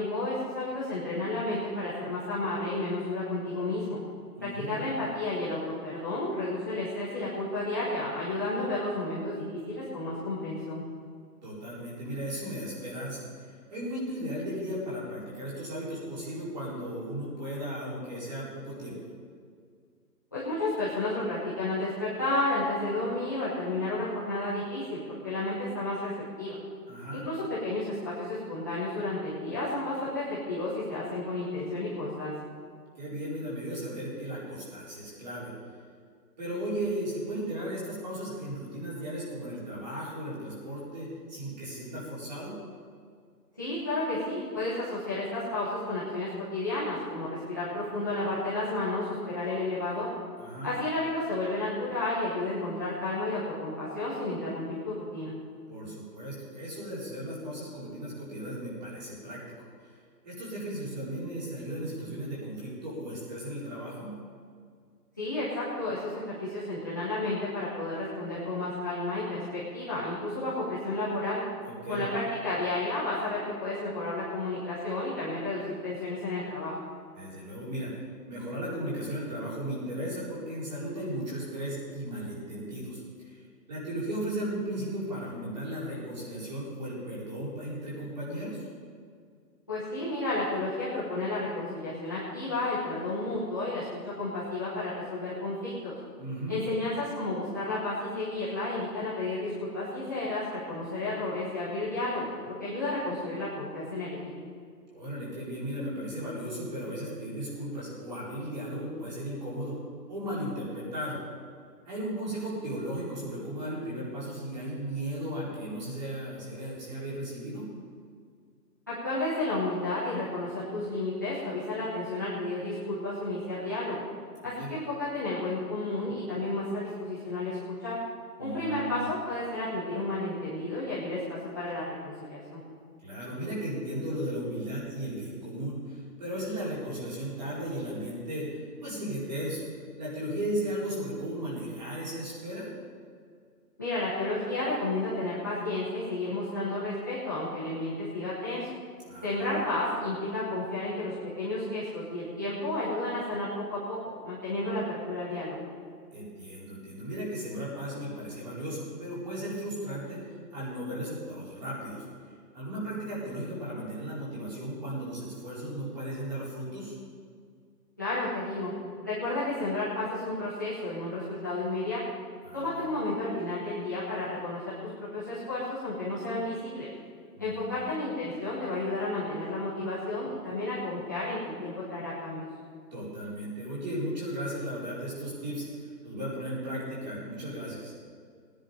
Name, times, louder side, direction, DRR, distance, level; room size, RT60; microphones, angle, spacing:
voice 1, 0.0-4.0 4.4-10.8 20.3-26.1 26.4-26.6 27.2-32.3 43.6-50.1 50.6-55.3 65.2-71.4 71.9-76.8 89.7-93.9 94.2-95.9 96.5-104.2 118.9-124.1 124.4-128.0 128.4-132.6 143.8-148.7 149.2-154.0 154.2-155.6 168.0-168.7 169.0-172.0 172.5-174.7 175.0-176.9 177.4-182.5, left 2 dB, 10° left, -13 dB, 1.1 m, -32 dB
voice 2, 4.4-4.8 11.4-19.0 26.9-27.2 32.9-35.5 36.4-42.6 50.4-50.7 55.7-59.4 60.2-64.1 71.6-72.1 77.2-77.9 78.3-83.4 83.7-88.6 96.2-96.6 104.9-109.8 110.1-111.2 111.9-117.6 124.6-124.7 128.4-129.1 133.0-139.6 140.0-142.7 149.1-149.5 156.1-160.2 160.5-162.0 162.5-167.0 172.4-172.9 177.3-177.8 182.9-187.9, right 1 dB, 25° right, -7 dB, 4.4 m, -36 dB
18.5 x 10.0 x 5.3 m, 2.1 s
hypercardioid pair, 175°, 49 cm